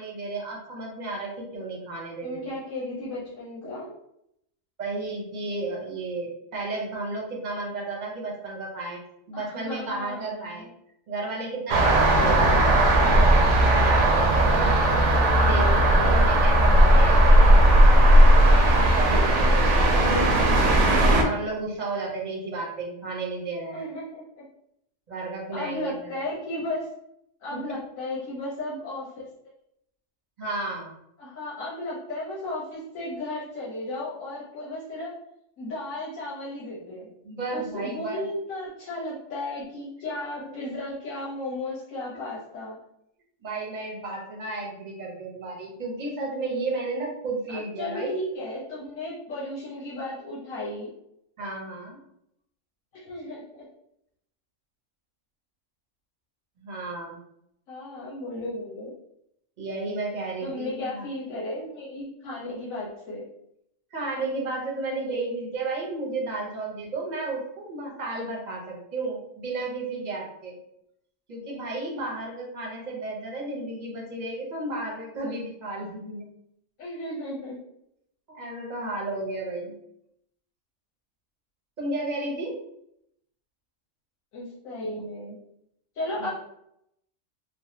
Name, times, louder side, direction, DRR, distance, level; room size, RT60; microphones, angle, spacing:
voice 1, 0.0-2.4 4.8-9.0 9.3-10.7 11.1-12.4 12.8-14.8 15.4-17.4 19.0-20.0 21.2-23.8 25.1-26.1 27.5-27.8 30.4-31.0 37.2-38.2 40.4-40.6 43.4-48.1 51.4-52.0 56.6-57.2 59.6-61.1 61.9-62.0 63.9-70.6 71.3-76.3 78.3-79.8 81.8-82.5 86.2-86.3, right 2 dB, 40° right, -2 dB, 0.8 m, -33 dB
voice 2, 2.2-3.9 9.3-10.7 19.9-20.7 23.7-24.4 25.5-26.9 27.4-29.3 31.2-35.1 35.6-37.1 37.5-42.8 47.5-50.9 52.9-53.7 57.7-58.9 60.4-63.2 76.8-77.6 84.3-85.4 85.9-86.3, left 1 dB, 85° left, -8 dB, 1.3 m, -34 dB
sound 1, 11.7-21.2, right 1 dB, 70° right, 0.9 m, -17 dB
3.3 x 2.1 x 2.7 m, 0.78 s
omnidirectional pair, 1.4 m